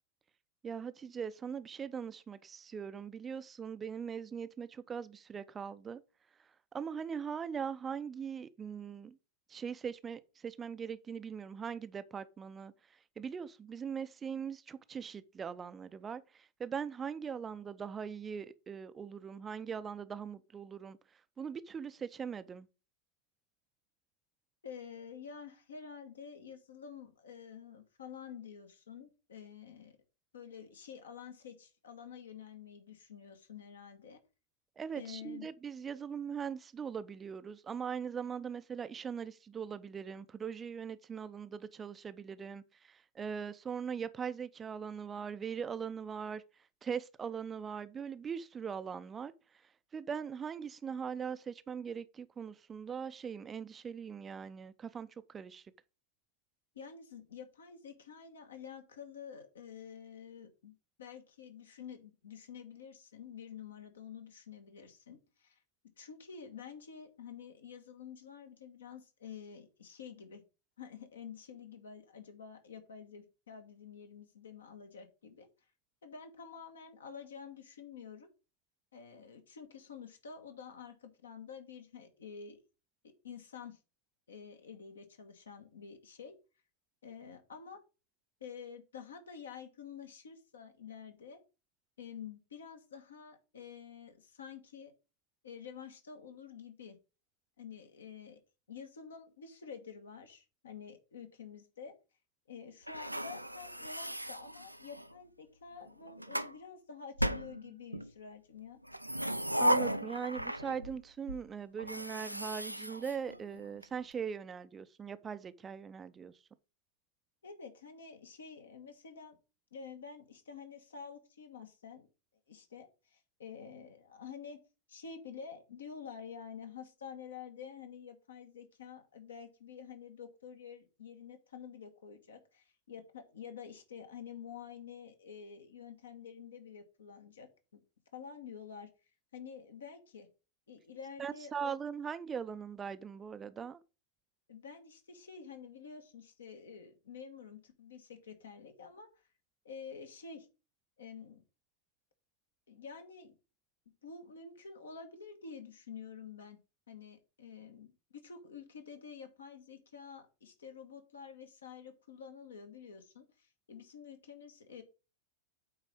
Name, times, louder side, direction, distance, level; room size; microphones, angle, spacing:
voice 1, 0.6-6.0 6.7-9.2 9.5-12.7 13.2-21.0 21.4-22.7 34.8-46.4 46.8-49.3 49.9-55.7 109.6-116.3 141.2-143.8, right 7 dB, 20° right, 0.5 m, -41 dB
voice 2, 24.6-29.9 30.3-34.2 34.9-35.5 56.7-65.6 66.0-70.4 70.8-75.5 76.0-78.3 78.9-82.6 83.2-83.8 84.3-86.4 87.0-87.8 88.4-91.4 92.0-94.9 95.4-97.0 97.6-98.4 98.7-101.9 102.5-108.8 117.4-119.4 119.7-122.1 122.5-124.6 124.9-137.8 138.1-138.9 139.3-140.3 140.7-141.8 144.5-149.1 149.6-150.5 151.0-151.4 152.7-153.3 154.0-156.6 156.9-164.8, left 6 dB, 70° left, 1.6 m, -49 dB
sound 1, 102.9-105.1 105.9-106.6 107.2-108.1 108.8-111.0 111.3-111.4 111.8-113.8, equal, 90° right, 0.4 m, -35 dB
8.7 x 4.1 x 5.1 m
figure-of-eight pair, 90°, 0 cm